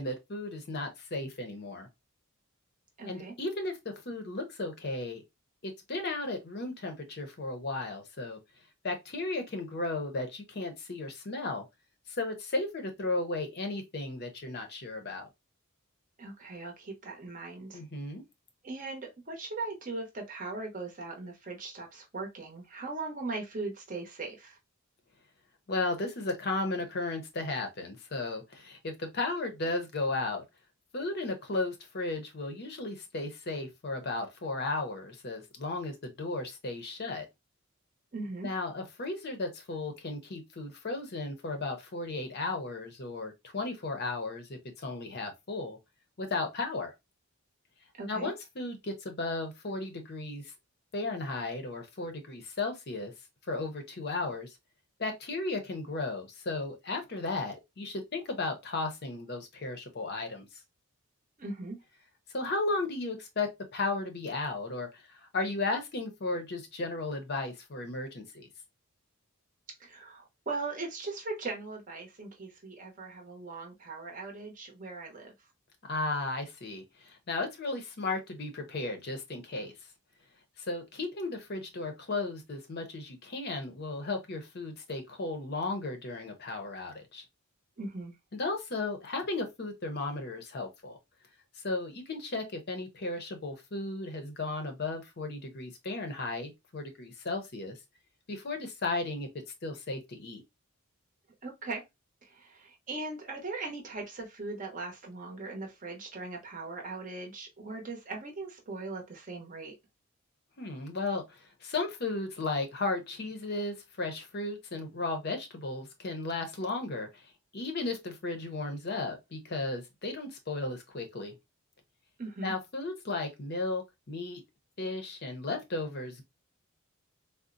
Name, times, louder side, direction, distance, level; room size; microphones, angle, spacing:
voice 1, 0.0-1.9 3.1-5.2 5.6-8.4 8.8-11.7 12.1-15.3 17.7-18.2 25.7-30.4 30.9-37.3 38.4-45.8 46.2-46.9 48.1-50.5 50.9-53.1 53.5-54.6 55.0-60.5 62.3-68.5 75.8-79.7 80.6-87.2 88.3-91.0 91.6-97.8 98.3-99.3 99.6-100.4 110.6-117.2 117.5-121.3 122.4-124.4 124.8-126.2, left 2 dB, 45° left, 0.6 m, -35 dB
voice 2, 3.0-3.3 16.2-17.8 18.6-24.6 38.1-38.5 47.9-48.3 61.4-61.8 69.8-75.3 87.8-88.2 101.4-101.8 102.2-109.7 122.2-122.5, right 3 dB, 35° right, 0.7 m, -39 dB
3.8 x 2.0 x 2.4 m
head